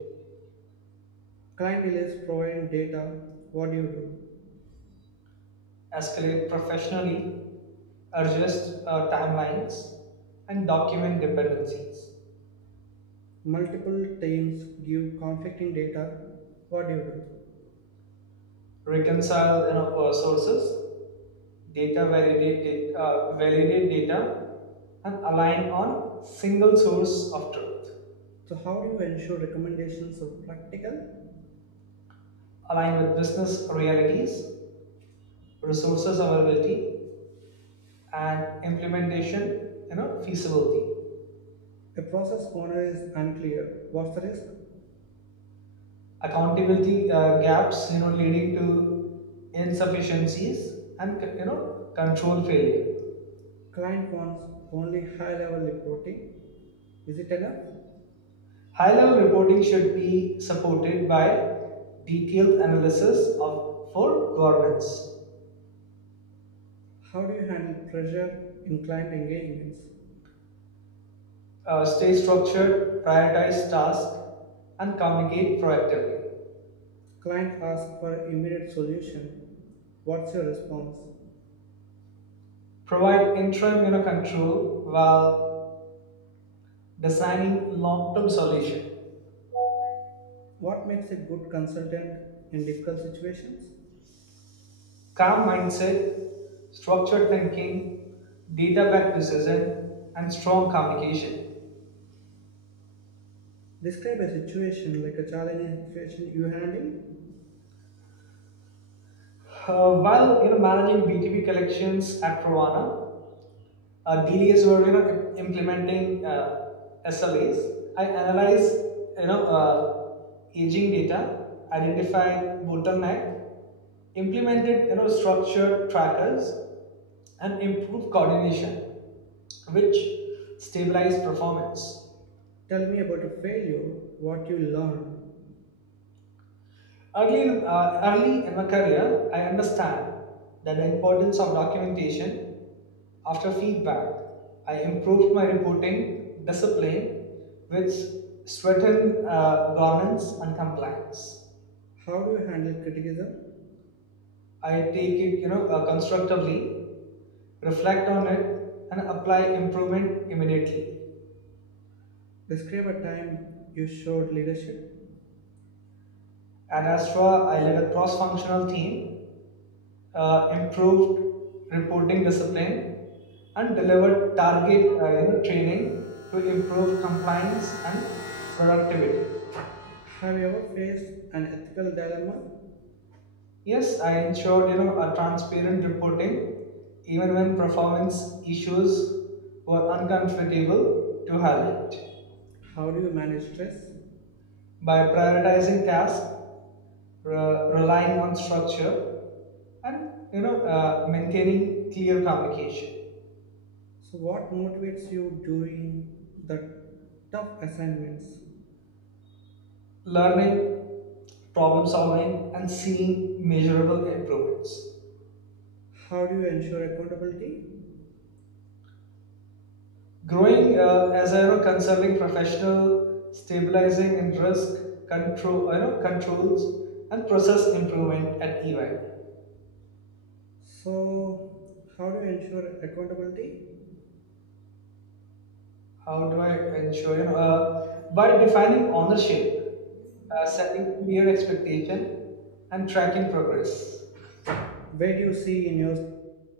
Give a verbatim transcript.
Client delays providing data. What do you do? Escalate professionally, adjust uh, timelines, and document dependencies. Multiple teams give conflicting data. What do you do? Reconcile you know, uh, sources, data validate, uh, validate data, and align on single source of truth. So, how do you ensure recommendations are practical? Align with business realities, resources availability, and implementation you know, feasibility. A process owner is unclear. What's the risk? Accountability uh, gaps you know, leading to insufficiencies and you know, control failure. Client wants only high level reporting. Is it enough? High level reporting should be supported by detailed analysis of, for governance. How do you handle pressure in client engagements? Uh, stay structured, prioritize tasks, and communicate proactively. Client asks for immediate solution. What's your response? Provide interim you know, control while designing long-term solution. What makes a good consultant in difficult situations? Calm mindset, structured thinking, data-backed decision, and strong communication. Describe a situation like a challenging situation you handle. Uh, while you know managing B two B collections at Pravana, uh, delays were you know implementing uh, S L As. I analyzed you know uh, aging data, identified bottleneck, implemented you know structured trackers, and improved coordination, which stabilized performance. Tell me about a failure, what you learned. Early, in- uh, early in my career, I understand that the importance of documentation. After feedback, I improved my reporting discipline, which strengthened uh, governance and compliance. How do you handle criticism? I take it, you know, uh, constructively, reflect on it, and apply improvement immediately. Describe a time you showed leadership. At Astra, I led a cross-functional team, uh, improved reporting discipline, and delivered target uh, you know, training to improve compliance and productivity. Have you ever faced an ethical dilemma? Yes, I ensured you know a transparent reporting, even when performance issues were uncomfortable to highlight. How do you manage stress? By prioritizing tasks, re- relying on structure, and you know uh, maintaining clear communication. So, what motivates you during the tough assignments? Learning, problem solving, and seeing measurable improvements. How do you ensure accountability? Growing uh, as a you know, consulting professional, stabilizing in risk control, you know, controls, and process improvement at E Y. So, how do you ensure accountability? How do I ensure? You know, uh, by defining ownership, uh, setting clear expectation, and tracking progress. Where do you see in your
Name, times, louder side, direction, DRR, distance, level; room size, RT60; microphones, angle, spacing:
voice 1, 1.6-3.2 3.5-4.2 13.4-16.1 16.7-17.3 28.5-31.0 42.0-44.4 53.7-54.5 54.7-56.2 57.1-57.6 67.0-69.8 77.2-79.3 80.1-80.9 90.6-92.2 92.5-93.6 103.8-106.9 132.7-135.2 152.0-153.4 162.5-163.5 163.8-164.8 174.9-175.0 179.5-182.4 192.0-192.2 192.6-193.9 204.1-206.0 206.4-206.7 207.3-208.4 215.9-217.6 230.6-231.4 232.0-233.5 239.9-240.6 244.1-246.0, right 6 dB, 55° right, 4 dB, 0.6 m, -30 dB
voice 2, 5.9-7.2 8.1-9.9 10.5-11.7 18.9-20.7 21.7-24.3 25.0-26.0 26.3-27.7 32.7-34.4 35.6-36.8 38.1-39.5 39.9-40.8 46.2-48.9 49.5-50.7 51.0-51.7 52.0-52.8 58.7-61.4 62.0-63.6 63.9-65.0 71.7-72.7 73.0-74.1 74.8-76.2 82.9-85.4 87.0-88.8 89.5-90.0 95.2-96.1 96.8-97.8 98.5-99.7 100.1-101.3 109.5-112.9 114.1-116.5 117.0-117.6 118.0-118.7 119.2-119.9 120.5-121.3 121.7-123.2 124.1-126.5 127.4-128.7 129.7-130.1 130.7-131.9 137.1-140.0 140.6-142.3 143.2-144.1 144.7-146.1 146.4-147.1 147.7-148.1 148.5-151.4 154.6-156.7 157.6-158.5 158.9-160.8 166.7-169.0 170.1-171.1 171.7-172.8 173.6-175.9 176.3-178.0 178.6-179.2 183.7-186.4 187.1-189.0 189.7-191.0 191.3-192.0 194.8-196.2 197.2-199.0 199.8-200.0 200.3-202.9 210.1-210.7 211.5-214.8 220.2-222.9 223.5-224.7 225.1-226.7 227.1-228.9 236.1-237.7 238.1-239.5 240.3-242.1 242.7-244.0, right 2 dB, 30° right, 1 dB, 0.9 m, -22 dB
sound 1, 175.6-180.7, left 3 dB, 90° left, 1.1 m, -41 dB
6.6 x 3.3 x 5.5 m, 1.2 s
omnidirectional pair, 1.1 m